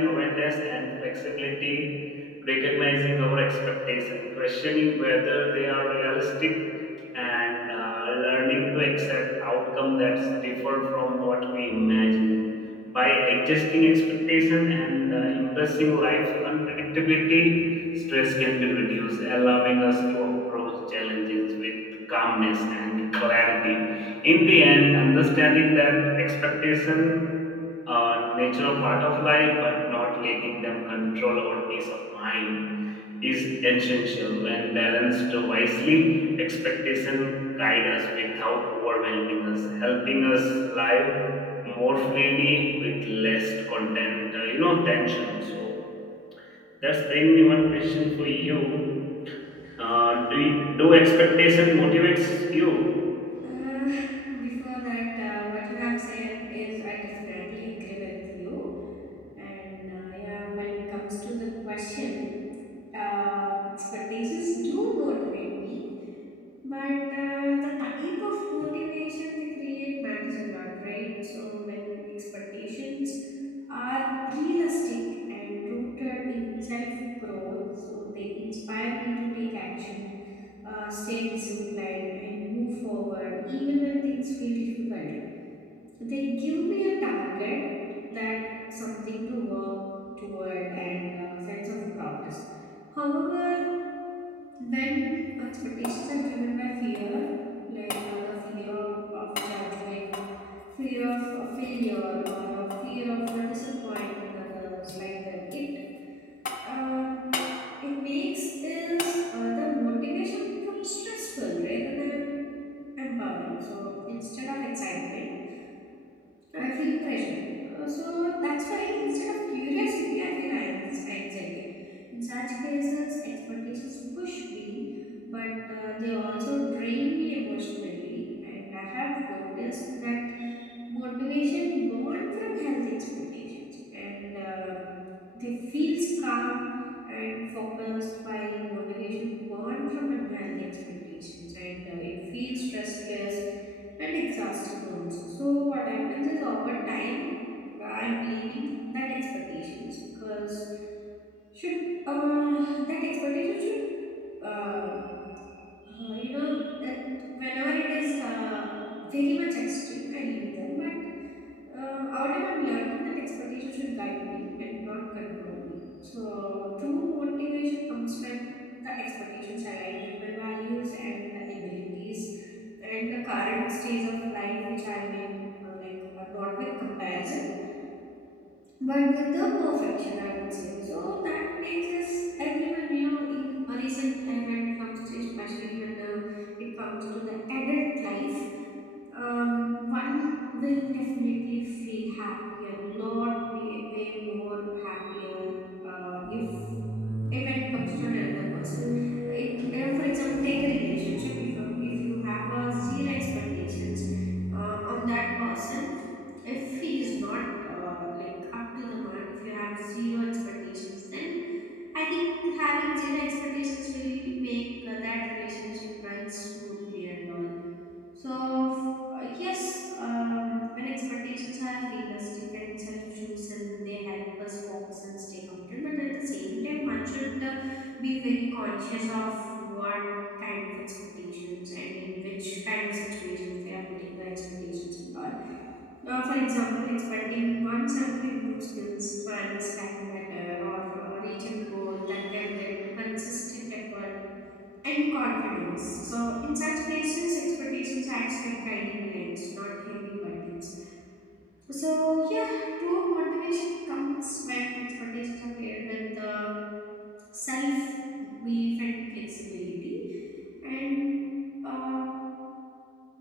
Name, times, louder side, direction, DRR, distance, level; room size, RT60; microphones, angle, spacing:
voice 1, 0.0-1.9 2.4-6.6 7.1-12.5 12.9-17.7 18.1-21.8 22.1-27.2 27.9-32.9 33.2-41.3 41.6-45.9 46.8-48.9 49.3-49.4 49.8-52.9, left 1 dB, ahead, -8 dB, 1.4 m, -23 dB
voice 2, 49.4-49.9 50.2-50.4 53.4-59.0 59.3-62.3 62.9-63.6 63.9-65.9 66.6-73.2 73.7-76.9 77.2-80.4 80.6-85.1 86.0-87.6 88.1-88.4 88.7-89.8 90.2-92.4 92.9-93.6 94.6-97.3 97.7-100.2 100.4-105.7 106.6-107.2 107.8-112.4 113.0-115.7 116.5-124.9 125.3-134.8 135.3-136.8 137.1-147.3 147.7-150.8 151.5-153.8 154.4-155.6 155.9-157.0 157.3-161.3 161.7-172.5 172.8-177.5 178.8-188.7 189.1-195.5 195.8-196.5 197.3-206.0 206.4-217.5 218.2-218.8 219.1-230.1 230.4-235.7 236.0-244.1 244.8-250.9 251.7-256.5 257.3-257.9 258.2-260.2 260.6-261.2 261.6-262.0, equal, 20° right, -12 dB, 1.8 m, -32 dB
sound 1, 95.2-97.3 97.9-98.1 99.3-99.6 100.0-102.0 102.3-102.4 102.7-102.9 103.3-104.2 104.4-105.1 105.5-106.0 106.4-106.8 107.3-107.6 109.0-109.2 111.6-111.7, left 3 dB, 40° left, 0.6 m, -37 dB
sound 2, 196.2-206.1, equal, 75° right, 1.4 m, -34 dB
14.0 x 6.4 x 2.4 m, 2.8 s
head